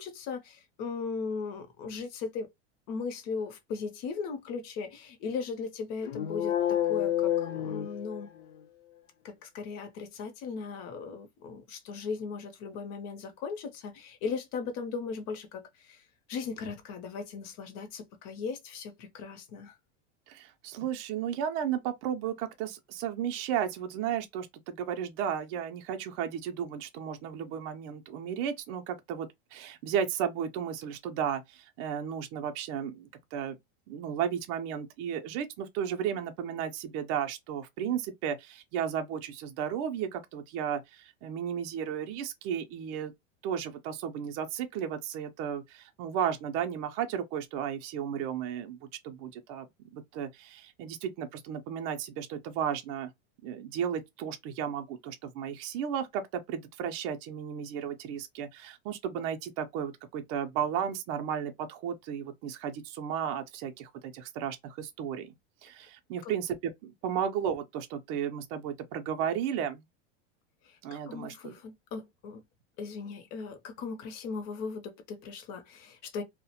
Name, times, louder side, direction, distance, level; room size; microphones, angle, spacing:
voice 1, 0.0-2.5 2.9-8.3 9.2-19.8 66.2-66.3 70.6-72.4 72.8-76.2, left 5 dB, 45° left, 0.6 m, -38 dB
sound 1, 6.0-8.6, left 11 dB, 85° left, 0.6 m, -29 dB
voice 2, 20.3-33.6 33.9-43.1 43.4-48.8 49.0-49.7 49.9-53.1 53.4-65.3 65.6-69.8 70.8-71.5, right 8 dB, 40° right, 0.4 m, -34 dB
2.3 x 2.1 x 2.7 m
supercardioid pair, 145°, 35 cm